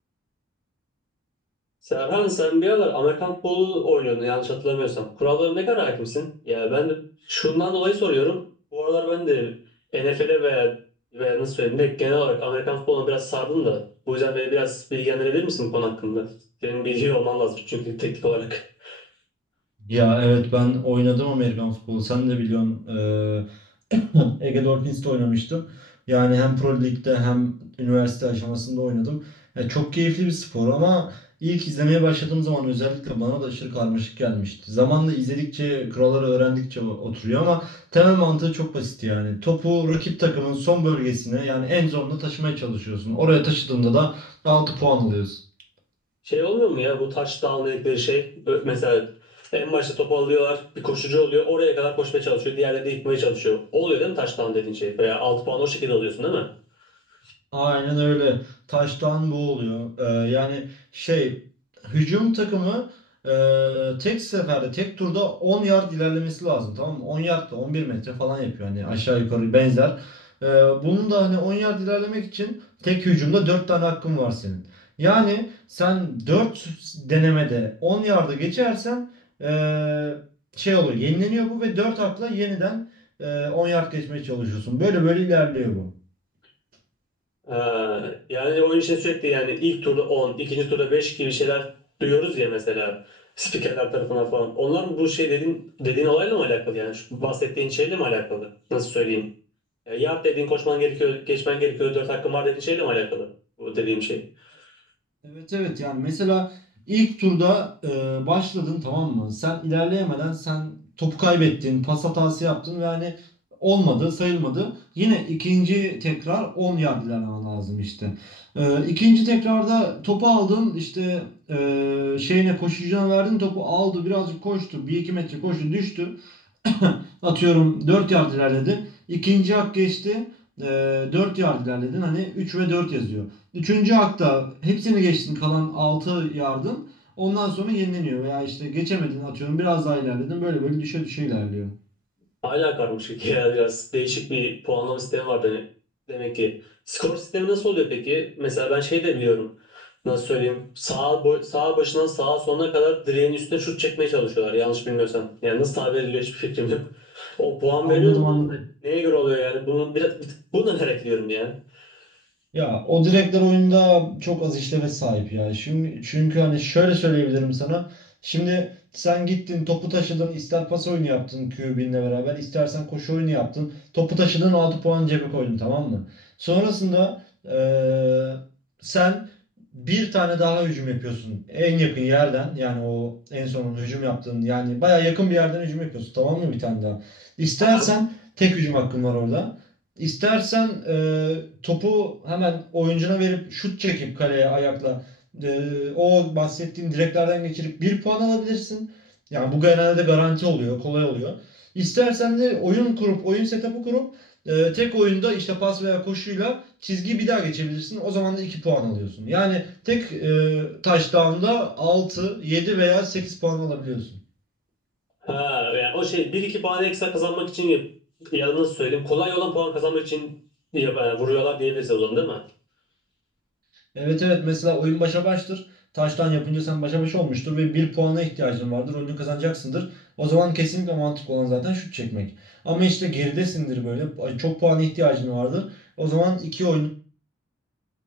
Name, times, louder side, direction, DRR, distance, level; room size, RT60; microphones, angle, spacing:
voice 1, 1.9-7.0 7.3-8.4 8.7-9.5 9.9-10.7 11.1-13.8 14.1-16.3 16.6-19.0 46.2-49.0 49.5-56.5 87.5-91.6 92.0-92.9 93.4-99.2 99.9-103.3 103.6-104.2 142.4-145.6 146.1-146.5 146.9-149.5 149.7-156.8 157.1-158.6 158.8-160.3 160.5-161.5 187.7-187.9 215.2-217.8 218.2-220.3 220.7-222.4, left 2 dB, 20° left, -5 dB, 1.4 m, -23 dB
voice 2, 19.9-23.6 23.9-45.4 57.5-61.3 61.8-62.8 63.2-72.5 72.8-75.4 75.7-79.0 79.4-80.2 80.6-82.8 83.2-85.9 105.2-106.6 106.9-110.7 111.0-113.1 113.6-114.7 115.0-126.4 126.6-127.0 127.2-128.8 129.1-130.2 130.6-133.2 133.5-136.8 137.2-141.7 157.8-158.6 162.5-168.7 168.9-173.7 173.9-177.1 177.4-178.4 178.8-179.2 179.7-188.1 188.4-189.5 190.0-195.0 195.3-198.9 199.3-204.1 204.5-206.6 206.8-214.1 223.9-225.6 225.9-236.9, equal, 45° right, 2 dB, 0.6 m, -22 dB
3.5 x 2.0 x 4.3 m, 0.36 s
head